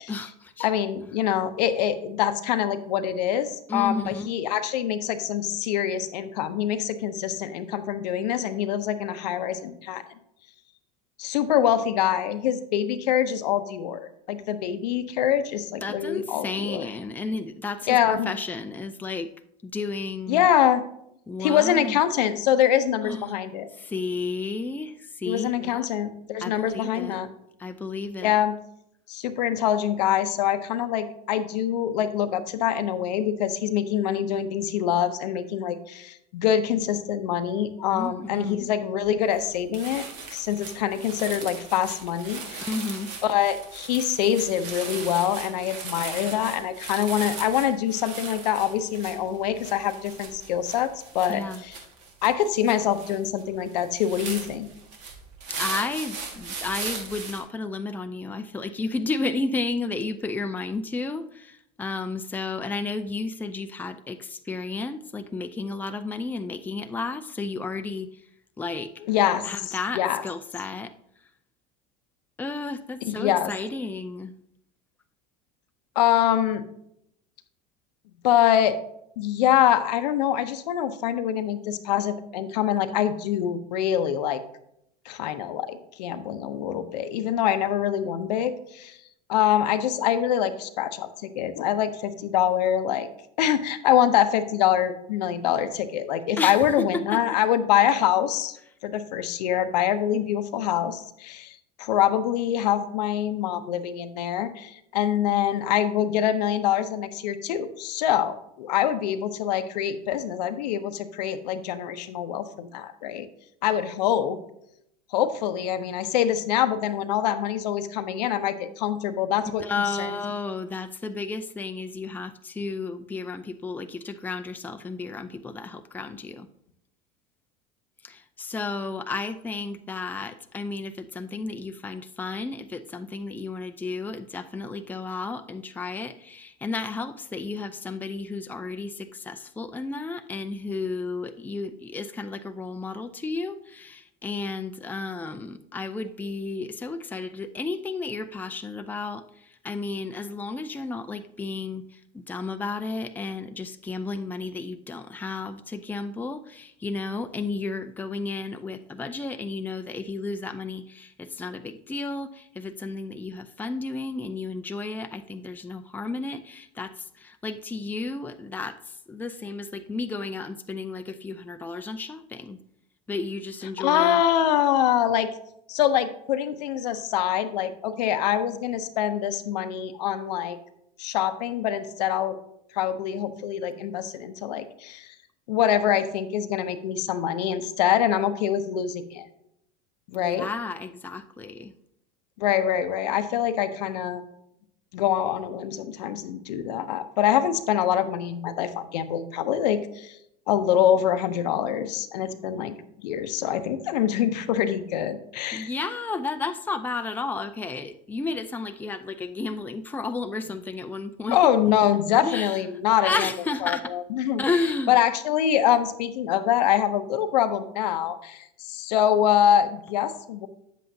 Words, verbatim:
I mean, you know, it it that's kinda like what it is, um, but Mhm. he actually makes, like, some serious income. He makes a consistent income from doing this, and he lives, like, in a high-rise in Manhattan. Super wealthy guy. His baby carriage is all Dior. Like, the baby carriage is, like, That's literally all Dior. insane, and he that's his Yeah. profession is, like, doing Yeah. He was an what? accountant, so there is numbers behind it. See? He was an See? accountant. There's I numbers believe behind it. that. I believe it. Yeah. Super intelligent guy, so I kinda, like I do, like, look up to that in a way because he's making money doing things he loves and making, like, good consistent money, um, and he's, Mhm. like, really good at saving it since it's kinda considered, like, fast money, Mhm. but he saves it really well, and I admire that, and I kinda wanna I wanna do something like that, obviously, in my own way 'cause I have different skill sets, but Yeah. I could see myself doing something like that too. What do you think? I I would not put a limit on you. I feel like you could do anything that you put your mind to. Um, so and I know you said you've had experience, like, making a lot of money and making it last, so you already, like, have Yes, that skill yes. set. Ugh, that's so Yes. exciting. Um but, yeah, I don't know, I just wanna find a way to make this passive income, and, like, I do really, like, kinda like gambling a little bit, even though I never really won big. Um, I just I really like scratch-off tickets. I like fifty dollar, like I want that fifty dollar million dollar ticket. Like, if I were to win that, I would buy a house for the first year, I'd buy a really beautiful house, probably have my mom living in there, and then I would get a million dollars the next year too. So, I would be able to, like, create business. I'd be able to create, like, generational wealth from that, right? I would hope. Hopefully, I mean, I say this now, but then when all that money's always coming in, I might get comfortable. That's what concerns me. No, that's the biggest thing is you have to be around people like, you have to ground yourself and be around people that help ground you. So, I think that I mean, if it's something that you find fun, if it's something that you wanna do, definitely go out and try it, and that helps that you have somebody who's already successful in that and who you is kinda like a role model to you, and, um, I would be so excited to anything that you're passionate about, I mean, as long as you're not, like, being dumb about it and just gambling money that you don't have to gamble, you know, and you're going in with a budget and you know that if you lose that money, it's not a big deal. If it's something that you have fun doing and you enjoy it, I think there's no harm in it. That's like, to you, that's the same as, like, me going out and spending, like, a few hundred dollars on shopping, but you just enjoy Ah, like so, like, putting things aside, like, okay, I was gonna spend this money on, like, shopping, but instead I'll probably, hopefully, like, invest it into, like, whatever I think is gonna make me some money instead, and I'm okay with losing it, right? Yeah, exactly. Right, right, right. I feel like I kinda go out on a whim sometimes and do that, but I haven't spent a lot of money in my life on gambling, probably, like, a little over a hundred dollars, and it's been, like, years, so I think that I'm doing pretty good. Yeah, that that's not bad at all. Okay, you made it sound like you had, like, a gambling problem or something at one point. Oh, no, definitely not a gambling problem. But, actually, um, speaking of that, I have a little problem now. So, uh, guess wh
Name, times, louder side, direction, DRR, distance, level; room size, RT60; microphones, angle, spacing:
voice 1, 0.1-0.7 3.7-4.3 15.8-19.3 19.6-20.5 21.3-22.0 23.0-23.4 23.7-25.9 26.4-27.2 27.6-28.4 37.9-38.6 42.6-43.1 51.3-51.6 55.5-68.2 68.6-68.9 69.4-70.9 72.4-74.3 96.4-97.2 119.5-126.5 128.0-172.6 173.1-174.2 190.1-191.7 205.5-211.5 212.2-212.6 213.0-213.9 214.4-215.0, left 3 dB, 10° left, 8 dB, 0.4 m, -32 dB
voice 2, 0.6-10.0 11.2-16.9 17.9-18.3 20.3-20.8 21.4-23.7 25.3-27.3 28.2-28.5 29.1-42.7 43.2-51.8 52.2-54.7 69.0-70.2 73.0-73.5 76.0-76.6 78.2-78.8 79.2-84.4 85.1-89.0 89.3-93.1 93.4-98.6 98.8-113.3 113.6-114.4 115.1-119.6 120.0-120.2 173.8-175.3 175.7-180.6 181.0-182.4 182.7-185.1 185.5-189.3 190.1-190.5 192.4-194.2 194.9-200.2 200.5-202.7 203.0-205.7 211.2-213.3 213.6-214.4 214.9-220.5, left 10 dB, 80° left, 10 dB, 0.7 m, -24 dB
sound 1, 39.3-39.5 39.7-57.4, right 4 dB, 55° right, 1.8 m, -38 dB
9.0 x 7.7 x 2.7 m, 0.75 s
hypercardioid pair, 100°, 21 cm